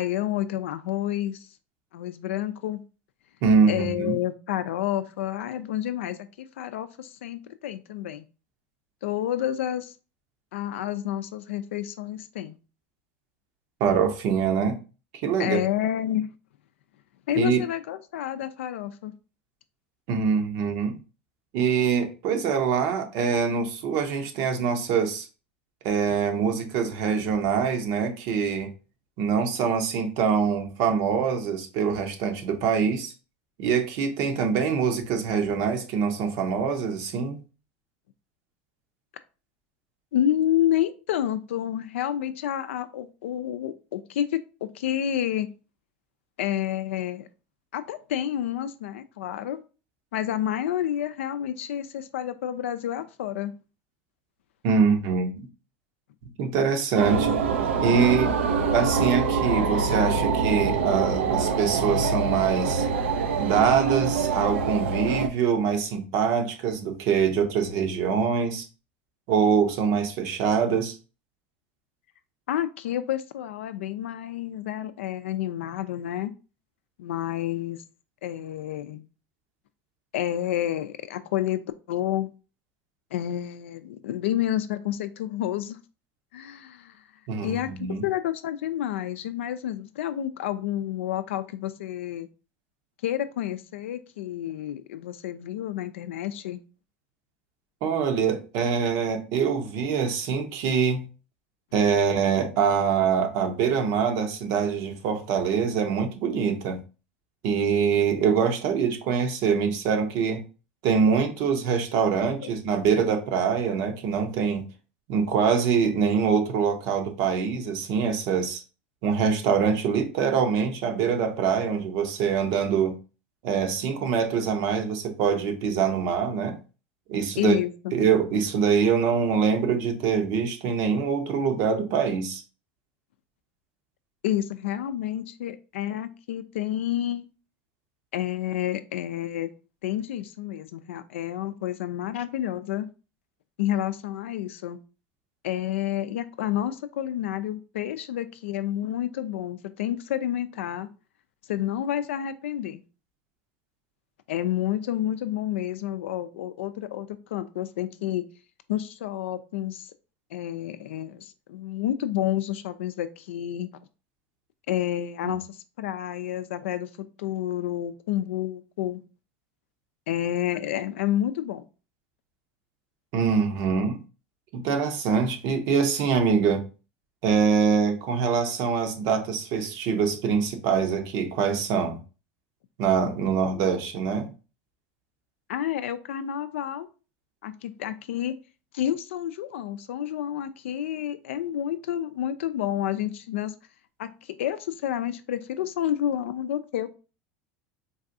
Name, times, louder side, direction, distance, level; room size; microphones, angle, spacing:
voice 1, 0.0-1.5 1.9-2.8 3.7-8.2 9.0-9.9 10.5-12.6 15.4-16.3 17.3-19.1 40.1-45.5 46.4-47.3 47.7-49.6 50.1-53.5 72.5-76.3 77.0-77.8 78.2-79.0 80.1-82.3 83.1-85.8 86.3-86.9 87.4-87.7 88.0-92.3 93.0-96.6 127.4-127.7 128.0-128.1 134.2-137.3 138.1-139.5 139.8-142.9 143.6-144.8 145.4-150.9 151.5-152.8 154.3-158.3 158.7-159.9 160.3-163.7 164.7-166.9 167.2-169.0 170.1-171.6 185.5-186.9 187.4-188.3 188.7-193.5 194.0-196.9, left 11 dB, 80° left, 0.3 m, -29 dB
voice 2, 3.4-4.2 13.8-14.8 15.2-15.6 17.4-17.6 20.1-21.0 21.5-25.3 25.8-28.7 29.2-33.1 33.6-37.4 54.6-55.5 56.4-57.4 57.8-58.3 58.7-62.9 63.4-68.7 69.3-71.0 87.3-88.0 97.8-101.1 101.7-106.8 107.4-110.5 110.8-114.7 115.1-118.6 119.0-123.0 123.4-126.6 127.1-127.6 127.9-132.4 165.2-165.4 173.1-174.0 174.5-176.7 177.2-182.0 182.8-184.3, right 6 dB, 60° right, 0.7 m, -24 dB
sound 1, 57.0-65.3, right 5 dB, 85° right, 0.4 m, -25 dB
3.9 x 2.4 x 2.6 m
hypercardioid pair, 90°, 7 cm